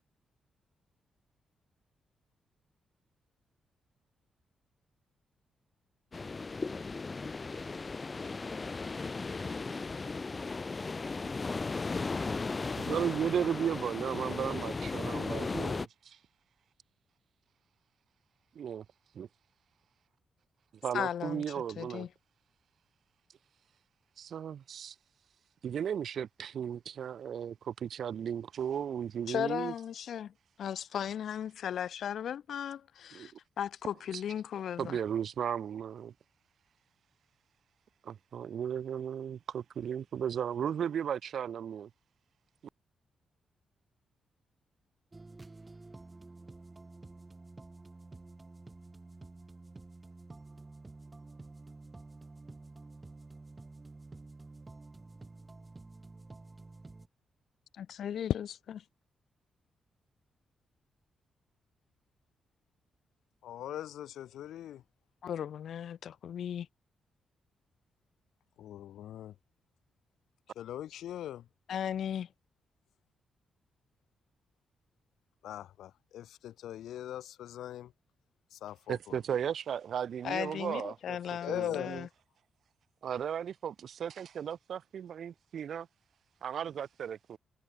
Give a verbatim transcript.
برای یه دقیقه بیا بالا من برم بچه ها. سلام سلام خوبی قربونه. چطوری؟ سلام. دیگه نمیشه پین کر- کپی کرد لینک رو اونجوری. چرا میشه از پایین همین فلشه رو بزن بعد کپی لینک رو خب بزن. یه روز من اومد. آها، اینو بزنم کپی لینک رو بذارم روز به بیا بچه الان میاد. خیلی روز به آقا رزا چطوری؟ قربونه تو خوبی؟ قربونه. کلاوی کیه؟ دنی به به افتتاحیه دست بزنیم صفا کنیم. افتتاحیش ق- قدیمیه قدیمی بابا کلم افتتاحیه. اه، آره. آره ولی خب سه تا کلاس ساختیم با این سینا همه رو زد ترکون.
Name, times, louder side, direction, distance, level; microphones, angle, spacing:
sound 1, 6.1-15.9, left 4 dB, 35° left, 5.3 m, -36 dB
voice 1, 12.7-16.2 18.6-18.9 19.1-19.3 20.8-22.1 24.2-25.0 25.6-29.7 33.1-33.3 34.1-34.2 34.8-36.1 38.0-41.9 78.9-81.2 81.5-82.1 83.0-85.9 86.4-87.4, right 8 dB, 70° right, 3.7 m, -35 dB
voice 2, 20.9-21.4 21.8-22.1 29.3-30.3 30.6-35.0 57.8-58.8 65.2-66.7 71.7-72.3 80.2-82.1, left 9 dB, 75° left, 3.0 m, -36 dB
sound 2, 45.1-57.1, right 3 dB, 25° right, 6.4 m, -50 dB
voice 3, 63.4-64.8 68.6-69.3 70.6-71.4 75.4-75.9 76.1-77.9 78.6-78.7 81.4-82.0, left 12 dB, 90° left, 0.5 m, -40 dB
cardioid pair, 80°, 0 cm